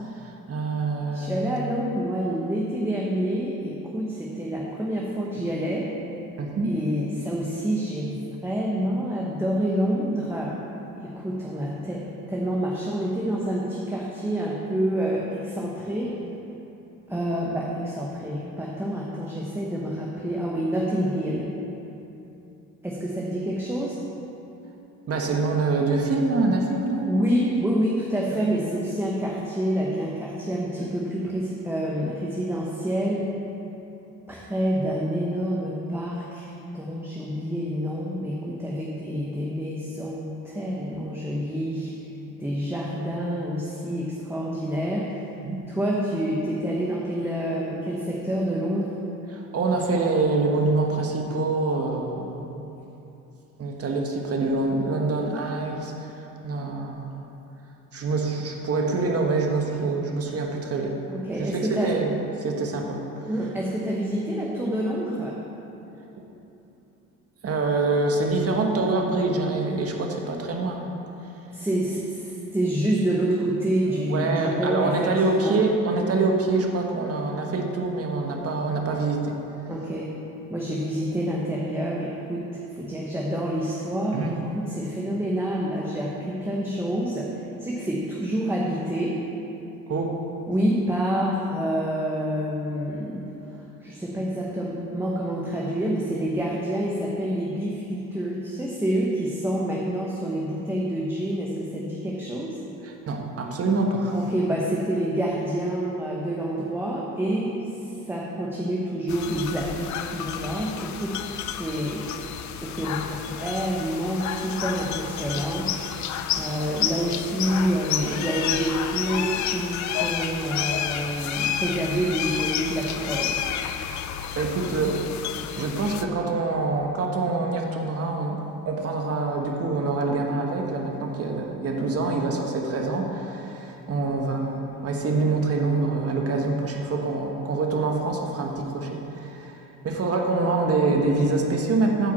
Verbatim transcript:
Je suis allée à Londres, moi, l'été dernier. Écoute, c'était la première fois que j'y allais Mmh mh. et ça aussi, j'ai vraiment adoré Londres. Écoute, on a tel tellement marché, on était dans un petit quartier un peu, heu, excentré. Heu, bah, excentré, pas tant, attends, j'essaie de me rappeler. Ah oui, Notting Hill. Est-ce que ça te dit quelque chose? Bah, c'est le nom de du film, Notting Hill? Oui, oui, oui, tout à fait, mais c'est aussi un quartier, là, qui est un quartier un petit peu plus prési hem, résidentiel, près d'un énorme parc dont j'ai oublié le nom, mais écoute, avec des des maisons tellement jolies, des jardins aussi extraordinaires. Toi, tu tu étais allé dans quel, heu, quel secteur de Londres? On a fait les les monuments principaux, heu, on est allé aussi près du Lon London Eye. On a je me sou je pourrais plus les nommer, je me sou je me souviens plus très bien. OK. Je sais Est-ce que que tu as c'était c'était sympa. mmh, est-ce que tu as visité la tour de Londres? Heu, c'est différent de Tower Bridge, hein, et et je crois que c'est pas très loin. C'est c'est juste de l'autre côté Ouais, du du pont, alors on est allé au effectivement. pied on est allé au pied, je crois qu'on a on a fait le tour, mais on n'a pas on n'a pas visité. OK. Moi, j'ai visité l'intérieur. Écoute, faut dire que j'adore l'histoire. Mmh mh. Écoute, c'est phénoménal, là, j'ai appris plein de choses. Tu sais que c'est toujours habité. Oh! Oui, par, hem, je sais pas exactement comment traduire, mais c'est les gardiens, ils s'appellent les Beefeaters. Tu sais, c'est eux qui sont maintenant sur les bouteilles de gin. Est-ce que ça te dit quelque chose? Non, absolument pas. OK, bah, c'était les gardiens, heu, de l'endroit et ça continue toujours, ils habitent toujours là. Écoute, c'est c'était vraiment super impressionnant. Heu, là aussi, heu, j'avais vécu toute, hem, regardé au niveau de la presse. Bah, écoute, heu, je pense que quand on quand on y retournera, on on prendra du coup, on aura le gamin avec, là, maintenant qu'il a il a douze ans, il va sur ses treize ans. On va on va essayer de lui montrer Londres, à l'occasion, la prochaine fois qu'on qu'on retourne en France, on fera un petit crochet. Mais il faudra qu'on demande des des visas spéciaux maintenant.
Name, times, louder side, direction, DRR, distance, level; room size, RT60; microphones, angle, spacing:
voice 1, 0.1-1.4 6.4-6.7 25.1-27.4 28.3-28.5 30.8-30.9 45.4-45.6 49.3-52.7 53.6-57.1 57.9-63.0 67.4-70.8 73.9-79.4 84.1-84.3 89.9-90.2 102.8-104.2 118.0-118.2 124.3-125.1 125.6-128.4 128.6-142.1, right 3 dB, 45° right, 2 dB, 1.2 m, -25 dB
voice 2, 1.1-5.9 6.6-10.6 11.0-16.2 17.1-21.5 22.8-24.0 27.0-33.3 34.3-41.9 42.4-45.2 45.7-49.0 61.1-62.0 63.3-65.4 71.5-75.6 79.7-80.2 80.5-89.2 90.5-93.3 93.5-102.6 104.1-112.1 112.6-116.0 116.3-123.4, equal, 5° right, -3 dB, 0.9 m, -28 dB
sound 1, 109.1-126.0, left 9 dB, 55° left, 0.5 m, -30 dB
8.9 x 4.7 x 7.3 m, 2.9 s
cardioid pair, 100°, 34 cm